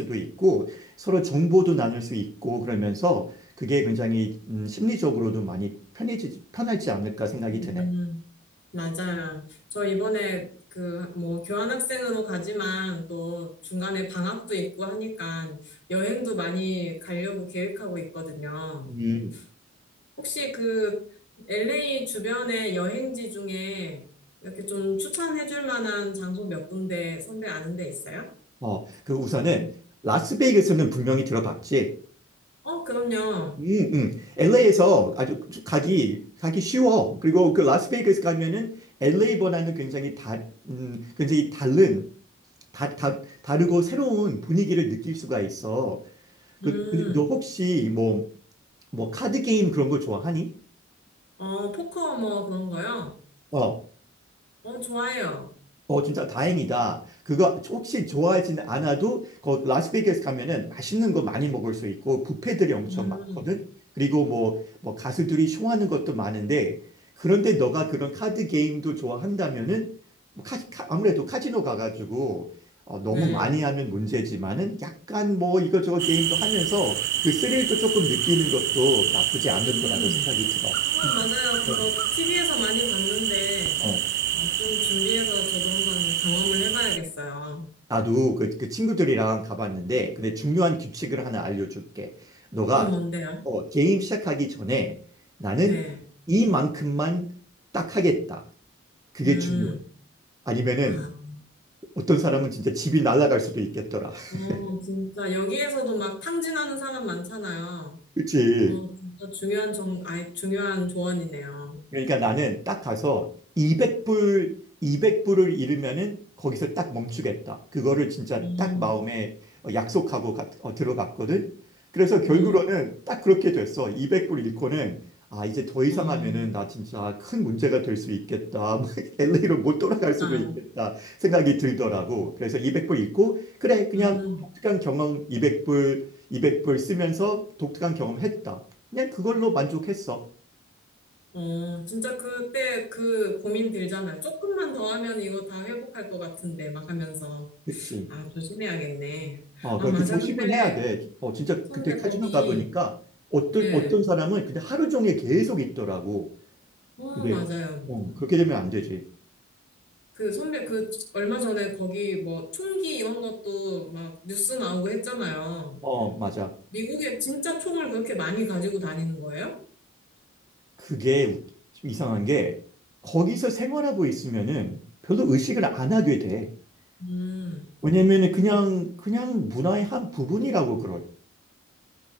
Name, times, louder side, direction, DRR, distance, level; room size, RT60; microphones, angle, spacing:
voice 1, 0.0-3.3 3.6-7.9 18.9-19.3 28.6-29.7 30.0-31.9 33.6-38.7 39.0-42.0 42.7-46.0 46.6-48.2 48.9-50.5 53.5-53.8 55.9-57.0 57.3-63.6 64.0-64.6 64.8-66.8 67.2-69.9 70.4-72.5 72.9-77.0 77.2-80.8 81.0-81.1 81.7-81.8 83.8-84.0 87.9-92.1 92.5-92.9 93.4-95.0 95.4-95.8 96.3-97.3 97.7-98.4 99.1-99.8 100.5-101.0 102.0-104.6 108.2-108.8 111.9-113.3 113.6-114.5 114.8-119.3 119.6-121.5 121.9-125.0 125.3-134.2 134.6-136.0 136.3-138.6 138.9-140.2 147.7-148.1 149.6-151.0 151.2-152.9 153.3-156.3 157.2-157.4 157.9-159.0 165.8-166.5 170.8-171.4 171.8-172.6 173.0-176.5 177.8-181.1, equal, 15° right, 5 dB, 1.0 m, -24 dB
voice 2, 7.5-8.2 8.7-10.4 10.7-18.9 20.2-21.0 21.5-24.0 24.4-28.3 32.6-33.6 46.6-47.2 51.4-53.1 54.6-55.5 62.9-63.5 73.1-73.6 79.6-80.2 80.8-83.8 84.3-87.7 92.7-93.4 95.6-96.0 99.2-99.8 100.8-101.4 104.3-108.0 108.7-111.8 118.4-118.9 122.2-122.6 125.9-126.5 130.0-130.5 133.9-134.4 141.3-150.8 151.7-152.6 153.6-154.0 157.0-158.2 160.2-165.8 166.7-169.6 177.0-177.7, left 1 dB, 55° left, 1 dB, 3.4 m, -30 dB
sound 1, 76.0-87.0, right 13 dB, 50° right, 0.4 m, -26 dB
13.5 x 5.4 x 4.1 m, 0.42 s
head